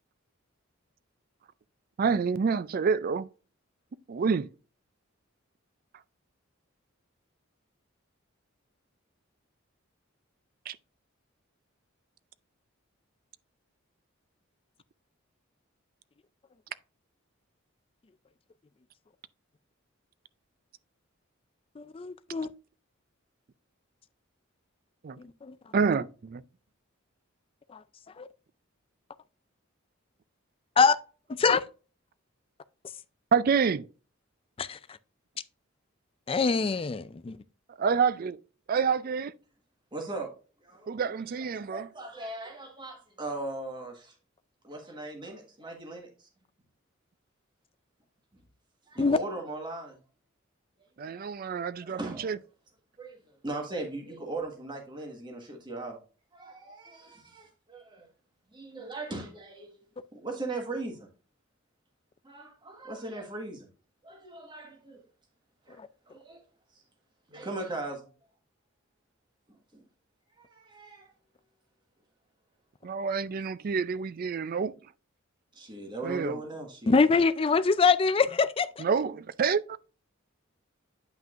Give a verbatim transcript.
I didn't even hear him say that though. We. Uh, Uh, Hakeem. Hey. Hey, Hakeem. Hey, Hakeem. What's up? Who got them ten, bro? Uh, what's the name? Linux, Nike Linux. You can order them online. They ain't online. I just dropped them check. No, I'm saying you, you can order them from Nike Linux and get them shipped to your house. What's in that freezer? What's in that freezer? What you allergic to? Come here, guys. No, I ain't getting no kid this weekend. Nope. Shit, that what I'm doing now. Shit. Maybe what you say, David? No.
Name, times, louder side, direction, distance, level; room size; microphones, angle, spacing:
voice 1, 2.0-3.3 4.1-4.5 10.7-10.8 25.0-25.2 25.7-26.4 33.3-33.9 37.8-38.4 38.7-39.3 40.9-41.9 51.0-52.4 72.8-74.7 76.0-76.4 78.8-79.8, right 5 dB, 45° right, 0.4 m, -28 dB
voice 2, 21.8-22.5 25.4-25.5 27.7-27.8 28.2-28.3 30.8-31.0 31.4-31.6 34.6-34.8 36.3-37.4 49.0-49.2 65.8-65.9 76.9-78.8, left 4 dB, 25° left, 0.4 m, -24 dB
voice 3, 39.9-40.3 40.6-41.0 41.5-44.1 44.6-46.3 48.9-50.0 51.1-52.4 53.0-53.2 53.4-56.0 56.3-58.1 58.5-59.7 60.2-61.1 62.2-63.7 64.0-65.0 65.7-65.8 66.1-66.4 67.3-68.1 69.7-69.8 70.4-71.1 75.5-77.0, right 2 dB, 25° right, 1.4 m, -39 dB
9.1 x 5.7 x 2.5 m
head